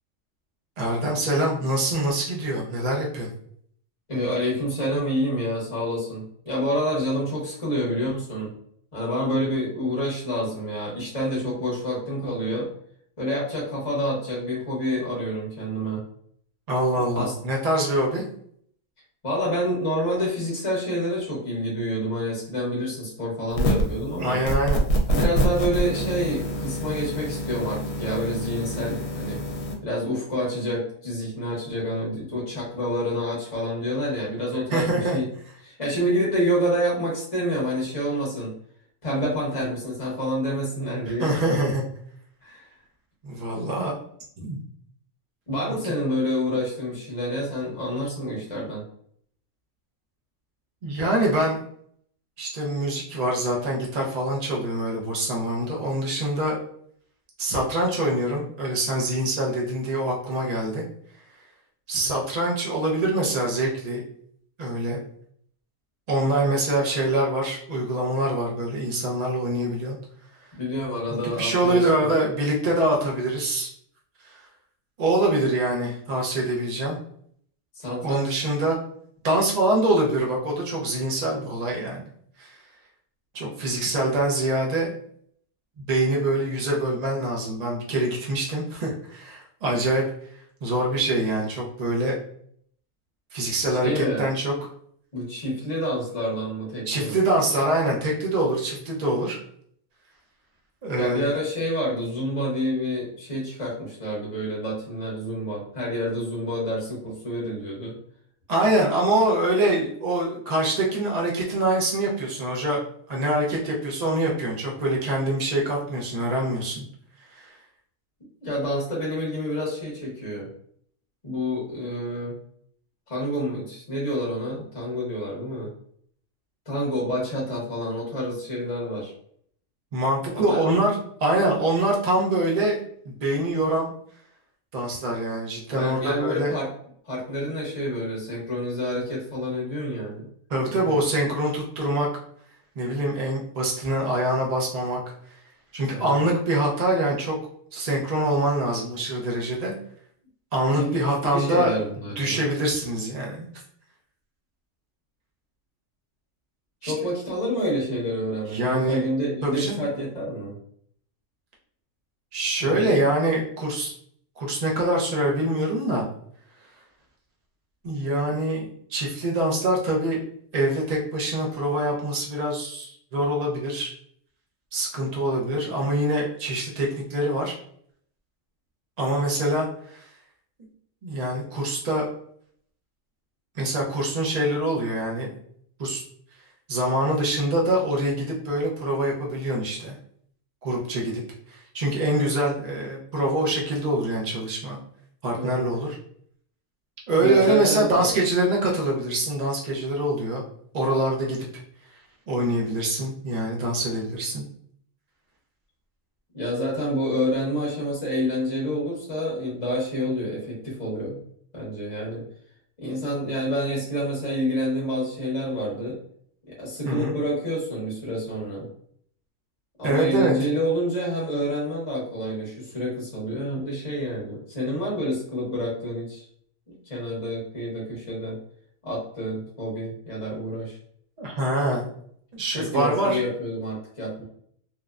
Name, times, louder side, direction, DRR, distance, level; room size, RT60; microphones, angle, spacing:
voice 1, 0.8-3.3 16.7-18.2 24.2-24.8 34.7-35.2 41.1-41.8 43.2-43.9 44.4-44.6 50.8-51.6 52.4-56.6 57.4-60.8 61.9-64.0 64.6-65.0 66.1-70.0 71.2-73.7 74.2-74.4 75.0-77.0 78.0-78.8 79.2-82.0 82.4-82.6 83.3-84.9 85.8-90.0 90.6-92.1 93.3-94.5 96.9-99.4 100.8-101.4 108.5-112.8 113.1-116.9 117.3-117.5 129.9-133.9 134.7-136.5 140.5-142.1 142.8-145.0 145.7-147.4 147.7-149.7 150.5-151.7 152.2-153.5 156.8-156.9 158.5-159.0 159.4-159.8 162.3-163.9 164.4-166.1 167.8-170.2 170.5-173.9 174.7-177.5 179.0-180.1 181.0-182.1 183.6-185.3 185.8-186.0 186.7-190.0 190.6-191.2 191.5-194.8 195.2-196.0 197.1-200.4 200.7-201.5 202.3-204.4 216.8-217.1 219.8-220.3 231.2-231.9 232.3-233.2, right 1 dB, 80° right, -2 dB, 0.3 m, -24 dB
voice 2, 4.1-8.5 8.9-12.7 13.2-16.0 17.1-17.3 19.2-24.4 25.1-29.4 29.8-35.3 35.6-38.5 39.0-41.4 42.4-42.7 44.4-44.5 45.5-48.9 70.6-72.1 77.7-78.4 93.7-94.3 95.1-97.2 100.9-108.0 118.4-120.5 121.2-122.4 123.1-125.7 126.7-129.1 130.3-130.7 135.7-136.7 137.0-140.3 140.6-141.0 145.9-146.2 150.7-152.4 156.8-160.6 162.6-162.9 195.3-195.7 197.1-198.1 206.3-211.2 211.5-212.2 212.8-216.0 216.5-218.7 219.8-226.2 226.7-228.4 228.8-230.8 232.5-234.2, equal, 30° left, -5 dB, 0.8 m, -28 dB
sound 1, 23.5-24.0 24.4-29.7, equal, 70° left, 0.9 m, -26 dB
2.9 x 2.1 x 2.3 m, 0.63 s
omnidirectional pair, 1.5 m